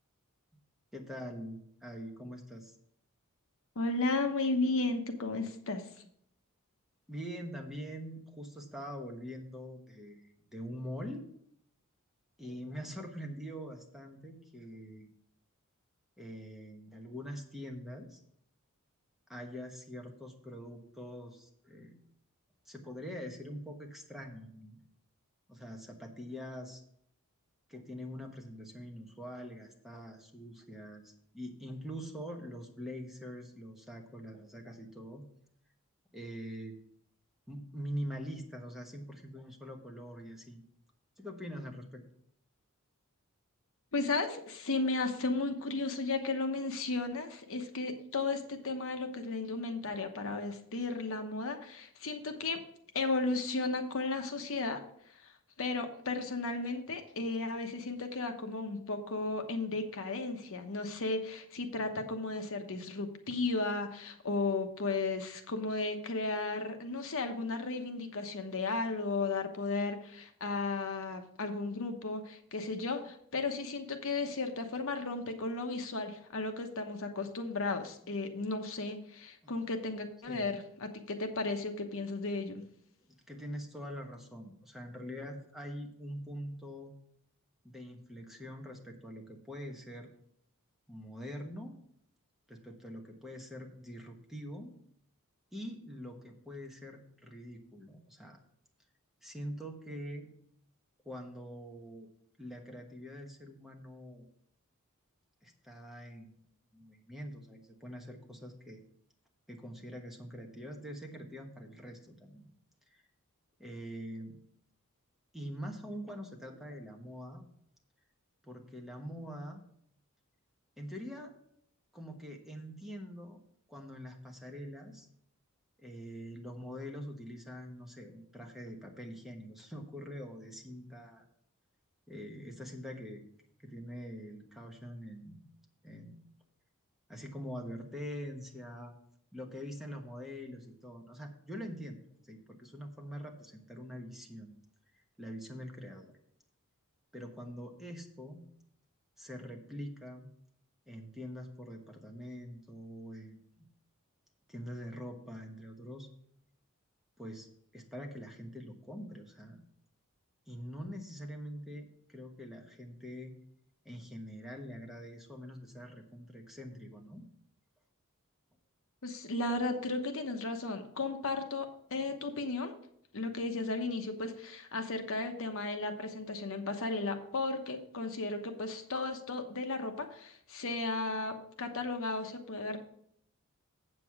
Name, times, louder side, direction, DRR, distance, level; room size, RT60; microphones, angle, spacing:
voice 1, 0.9-2.7 7.1-11.2 12.4-15.1 16.2-18.2 19.3-22.0 22.7-24.8 25.5-26.8 27.7-35.2 36.1-36.8 37.5-40.6 41.2-42.0 79.4-79.6 80.3-80.6 83.3-86.9 87.6-90.1 90.9-91.8 92.5-94.8 95.5-98.4 99.2-100.3 101.0-102.1 102.4-104.2 105.4-106.4 106.7-108.8 109.5-112.5 112.9-113.0 113.6-114.4 115.3-117.4 118.4-119.6 120.8-121.3 121.9-123.4 123.7-125.1 125.8-131.2 132.1-133.2 133.6-135.5 135.8-136.2 137.1-138.9 139.3-142.0 142.3-144.5 145.2-146.1 147.1-148.5 149.2-150.3 150.9-153.4 154.5-156.1 157.2-157.5 157.7-159.6 160.5-163.4 163.8-167.2, equal, ahead, 1 dB, 1.2 m, -44 dB
voice 2, 3.8-5.8 43.9-52.6 52.9-54.8 55.6-82.6 169.0-172.8 173.1-182.8, left 3 dB, 65° left, 6 dB, 1.0 m, -34 dB
8.0 x 7.6 x 4.7 m, 0.68 s
head